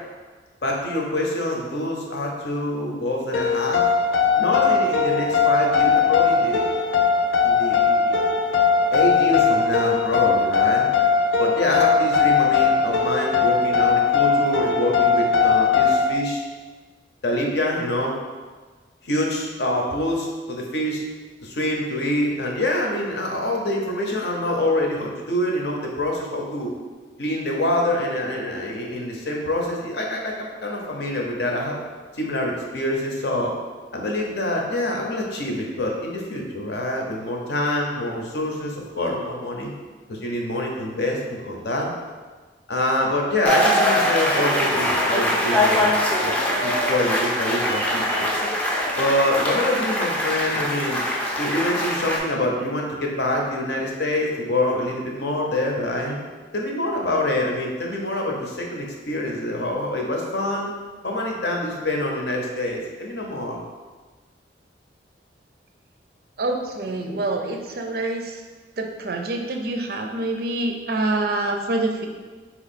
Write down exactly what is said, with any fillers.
Back to your question, goals are two goals that I have. Not only in the next five years, probably in the, in the eight years from now, probably, right? But yeah, I have this dream of mine, of mine working on the culture, working with uh, this fish, tilapia, you know, huge uh, pools for the fish to swim, to eat, and yeah, I mean, uh, all the information I know already how to do it, you know, the process, how to clean the water, and, and, and in the same process, I, I, I'm kind of familiar with that. I have similar experiences, so I believe that, yeah, I will achieve it, but in the future, right, with more time, more resources, of course, more money, because you need money to invest in all that. Uh, but yeah, I just want to say for but whatever you my friend, I mean, if you mention something about you want to get back to the United States to work a little bit more there, right? Tell me more about it. I mean, tell me more about your second experience. How it was fun. How many times you spent on the United States? Tell me no more. Okay, well, it's so nice the project that you have maybe uh, for the fu-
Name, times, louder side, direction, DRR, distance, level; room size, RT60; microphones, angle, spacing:
voice 1, 0.6-3.8 4.4-6.6 7.4-8.3 8.9-10.9 11.4-16.4 17.2-18.2 19.0-21.0 21.4-26.7 27.2-31.8 32.1-33.5 33.9-39.7 40.1-41.9 42.7-48.3 49.0-51.0 51.4-56.2 56.5-60.7 61.0-63.6, left 1 dB, 65° left, 0 dB, 0.8 m, -26 dB
sound 1, 3.3-16.1, left 5 dB, 85° left, 0.4 m, -19 dB
sound 2, 43.4-52.2, equal, 5° left, 0.4 m, -22 dB
voice 2, 66.4-68.3 68.8-72.1, right 2 dB, 55° right, 3 dB, 0.4 m, -26 dB
4.0 x 3.0 x 4.2 m, 1.4 s
head